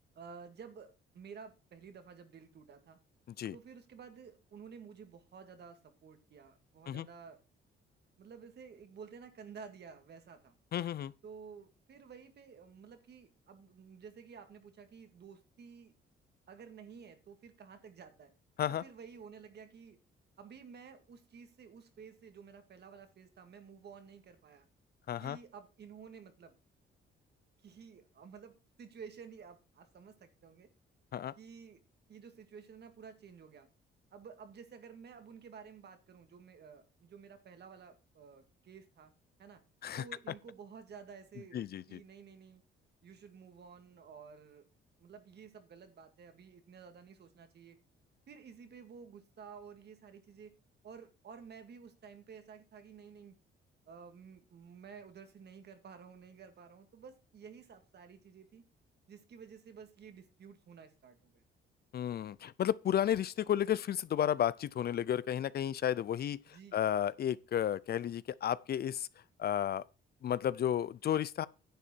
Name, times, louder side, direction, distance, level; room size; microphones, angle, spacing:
voice 1, 0.2-3.0 3.5-7.4 8.2-10.6 11.2-15.9 16.5-18.3 18.7-20.0 20.4-24.7 25.2-26.6 27.6-30.7 31.4-31.8 32.1-33.7 34.1-39.1 39.4-39.6 39.9-41.6 41.9-42.6 43.0-44.7 45.0-47.8 48.3-50.6 50.8-53.4 53.9-58.6 59.1-61.4 66.5-66.8, right 6 dB, 55° right, 2.0 m, -52 dB
voice 2, 10.7-11.1 18.6-18.8 25.1-25.4 31.1-31.3 39.8-40.0 41.5-42.0 61.9-69.1 69.4-69.8 70.2-71.5, left 10 dB, 55° left, 0.5 m, -32 dB
10.5 x 7.5 x 4.4 m
cardioid pair, 90°, 20 cm